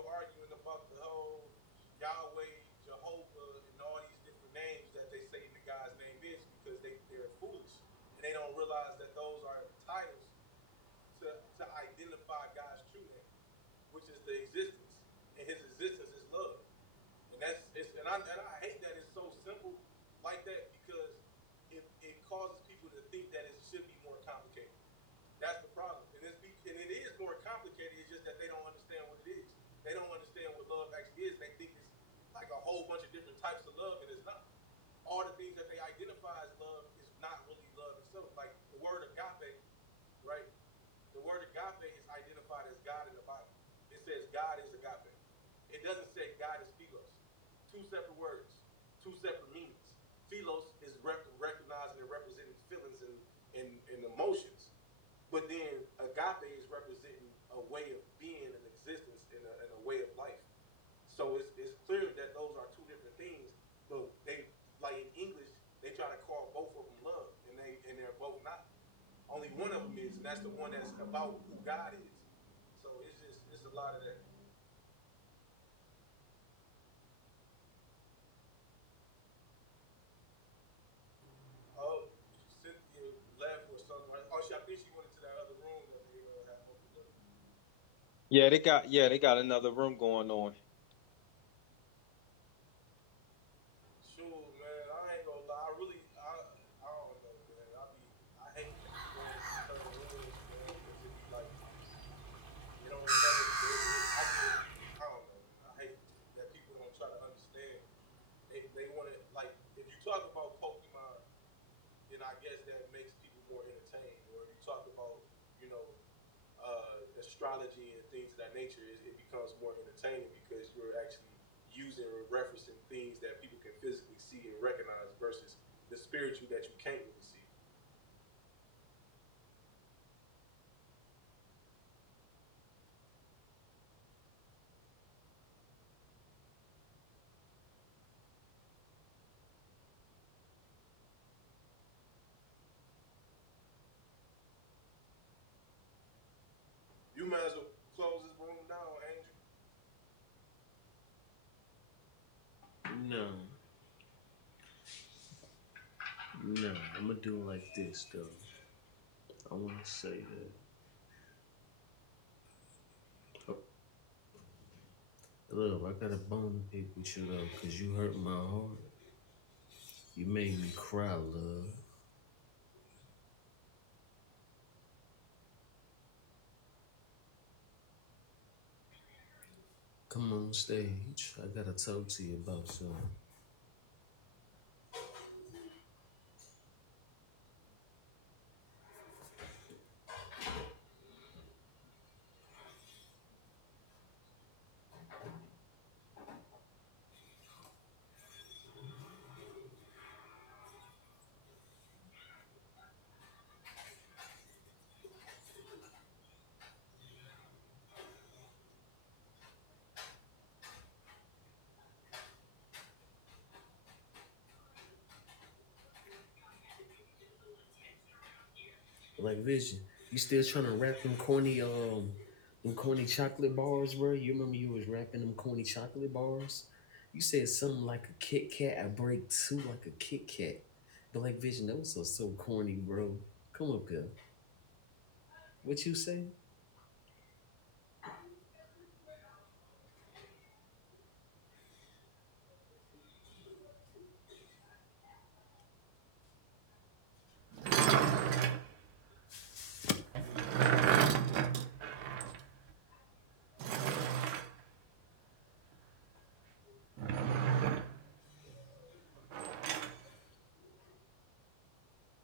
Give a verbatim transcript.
arguing about the whole Yahweh, Jehovah, and all these different names that they say in the God's name is because they, they're foolish. And they don't realize that those are titles to, to identify God's true name, which is the existence. And his existence is love. And that's it's, and I and I hate that it's so simple like that because it, it causes people to think that it should be more complicated. That's the problem. And, it's, and it is more complicated, it's just that they don't understand what it is. They don't understand what love actually is. They think it's like a whole bunch of different types of love, and it's not. All the things that they identify as love is not really love itself. Like the word agape, right? The word agape is identified as God in the Bible. It says God is agape. It doesn't say God is philos. Two separate words, two separate meanings. Philos is rep recognizing and representing feelings and, and, and emotions. But then agape is representing a way of being and existence and a, and a way of life. So it's, it's clear that those are two different things, but they, like in English, they try to call both of them love, and they and they're both not. Only one of them is, and that's the one that's about who God is. So it's just, it's a lot of that. Oh, Cynthia left or something. Oh, she, I think she went into that other room that they uh, have opened up. Yeah, they got yeah, they got another room going on. Sure, man. I ain't gonna lie. I really, I, I don't know, man. I be, I hate when it's other rooms, man, because it be like, you don't never. I just, I don't know. I hate that people don't try to understand. They, they want to like, if you talk about Pokemon, then I guess that makes people more entertained. Or if you talk about, you know, uh, astrology and things of that nature, it, it becomes more entertaining because you're actually using or referencing things that people can physically see and recognize versus the spiritual that you can't really see. You might as well close this room down, Angel. No. No, I'm gonna do it like this though. I wanna say that. Oh. Look, I got a bone to pick with you though, cause you hurt my heart. You made me cry, love. Come on stage. I gotta talk to you about something. Like Vision, you still trying to rap them corny, um, them corny chocolate bars, bro? You remember you was rapping them corny chocolate bars? You said something like a Kit Kat. I break two like a Kit Kat. But like Vision, that was so, so corny, bro. Come up here. What you say?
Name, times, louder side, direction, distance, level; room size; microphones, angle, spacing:
voice 1, 0.0-13.3 13.9-21.2 21.7-39.5 40.2-40.4 41.1-43.4 43.9-45.1 45.7-47.2 47.7-48.6 49.0-49.9 50.3-53.2 53.5-54.7 55.3-60.3 61.1-63.5 63.9-64.4 64.8-74.5 81.2-87.5 93.8-111.2 112.1-115.2 115.6-115.9 116.5-127.8 147.0-147.7 147.9-149.4, right 1 dB, 20° right, 3.0 m, -46 dB
voice 2, 88.3-90.5, left 15 dB, 85° left, 1.9 m, -28 dB
sound 1, 98.6-105.0, right 2 dB, 35° right, 0.8 m, -38 dB
voice 3, 152.8-153.6 154.6-158.7 159.5-160.6 161.1-161.3 163.3-163.6 164.3-164.5 164.7-164.9 165.5-169.1 169.7-171.9 178.9-179.6 180.1-183.1 184.9-185.8 186.4-186.5 188.8-191.5 192.4-193.1 194.9-195.6 196.2-196.6 197.1-197.7 198.2-200.9 202.1-202.4 202.8-202.9 203.2-204.4 205.0-206.0 206.6-206.7 207.0-207.5 207.9-208.5 209.4-209.5 210.0-210.2 210.6-211.2 211.8-212.4 212.7-212.9 213.3-215.5 215.8-230.6 230.9-233.3 233.5-234.3 235.3-236.3 238.0-239.5 240.0-240.4 241.5-241.9 242.9-244.8 245.0-245.2 249.3-249.9 252.9-253.0 256.7-256.8 257.2-257.7 258.3-259.0 260.0-260.2 260.6-261.0, left 6 dB, 50° left, 2.2 m, -40 dB
sound 2, 247.5-248.6 250.1-252.4 252.7-252.8 253.6-254.5 257.0-258.0 259.3-259.9, right 9 dB, 85° right, 2.4 m, -32 dB
14.5 x 6.6 x 3.2 m
omnidirectional pair, 3.5 m